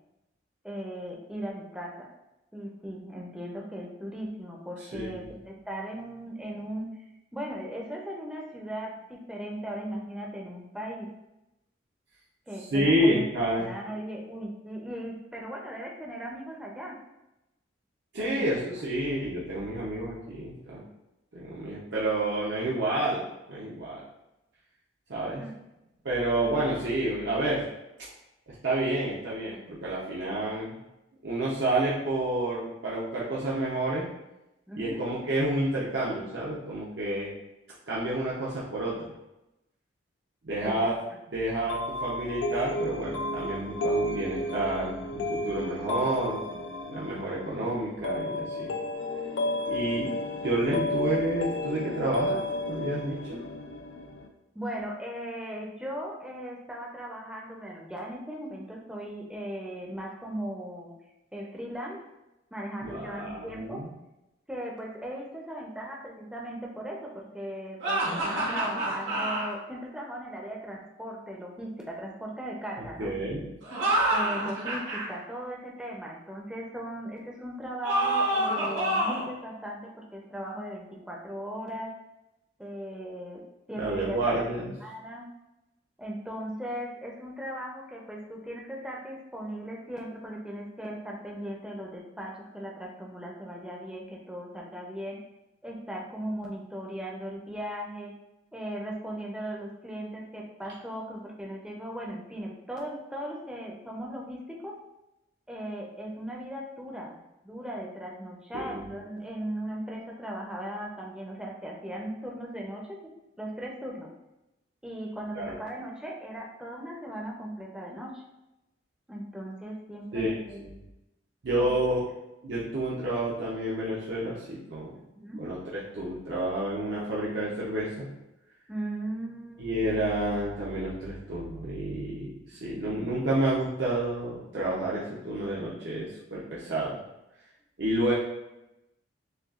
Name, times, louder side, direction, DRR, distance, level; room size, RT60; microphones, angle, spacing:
voice 1, 0.6-2.1 2.5-11.1 12.5-13.3 13.6-17.0 18.2-18.4 25.2-25.5 26.4-26.6 34.7-35.0 40.6-40.8 41.1-41.2 54.5-60.9 61.3-62.0 62.5-63.9 64.5-73.1 74.1-82.0 82.6-83.4 83.7-85.3 86.0-95.2 95.6-98.1 98.5-104.8 105.5-107.2 107.4-113.0 113.4-114.1 114.8-118.2 119.1-120.6 121.6-121.7 125.1-125.4 128.7-129.8, right 1 dB, 5° right, -2 dB, 0.6 m, -38 dB
voice 2, 4.9-5.3 12.7-13.7 18.1-20.8 21.3-24.0 25.1-25.4 26.0-27.6 28.5-30.8 31.2-34.1 34.8-37.3 37.9-39.0 40.4-40.9 41.3-46.5 46.9-48.7 49.7-50.1 50.4-53.4 62.8-63.9 73.0-73.5 83.8-84.7 108.5-108.9 115.4-115.5 120.1-120.7 121.4-122.1 122.4-124.9 125.4-128.1 129.6-137.0 137.8-138.1, right 1 dB, 65° right, -7 dB, 0.7 m, -29 dB
sound 1, 41.7-54.3, left 1 dB, 80° left, 0.4 m, -32 dB
sound 2, 67.8-69.5 73.6-75.1 77.8-79.3, right 1 dB, 85° right, 1.3 m, -27 dB
6.6 x 2.3 x 2.4 m, 0.93 s
head